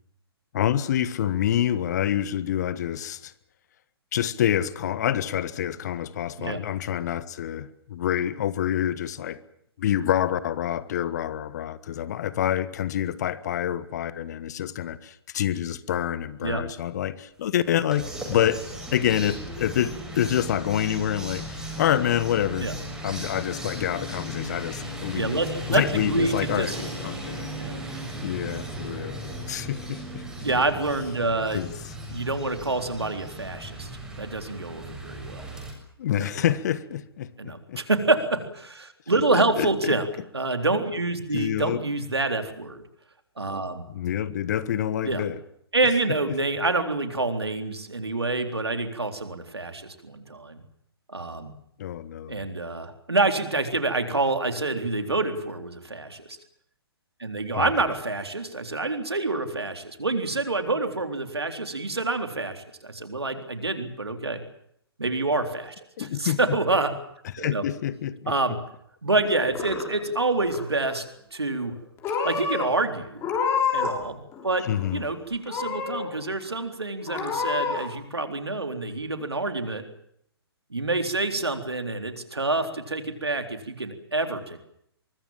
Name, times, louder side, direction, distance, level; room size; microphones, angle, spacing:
voice 1, 0.5-3.3 4.1-9.4 9.8-18.6 18.9-22.7 23.0-27.5 28.2-29.2 29.5-30.2 31.5-31.9 36.0-37.8 39.6-40.0 41.3-41.8 43.9-45.4 46.3-46.4 51.8-52.5 57.5-57.7 66.0-66.6 67.3-68.3 74.6-75.0, left 10 dB, 40° left, 1.5 m, -27 dB
sound 1, 17.6-35.7, equal, 5° right, 6.8 m, -36 dB
voice 2, 25.1-27.0 27.6-27.8 30.4-31.7 32.1-33.9 34.2-35.4 36.2-36.4 37.4-40.1 40.3-42.8 43.4-43.8 45.0-45.2 45.7-50.6 51.1-51.5 52.3-56.4 57.2-64.4 65.0-66.9 67.4-67.6 68.3-68.6 69.0-71.0 71.3-71.7 72.2-73.3 73.7-74.2 74.4-74.6 74.9-79.8 80.7-84.6, right 2 dB, 75° right, 3.8 m, -27 dB
Purr / Meow, 69.2-70.1 70.4-71.0 71.6-71.8 72.0-72.7 73.2-74.0 74.3-75.0 75.5-76.1 76.5-76.6 77.1-77.8, left 5 dB, 20° left, 6.4 m, -28 dB
24.0 x 22.5 x 7.5 m
figure-of-eight pair, 125°, 13 cm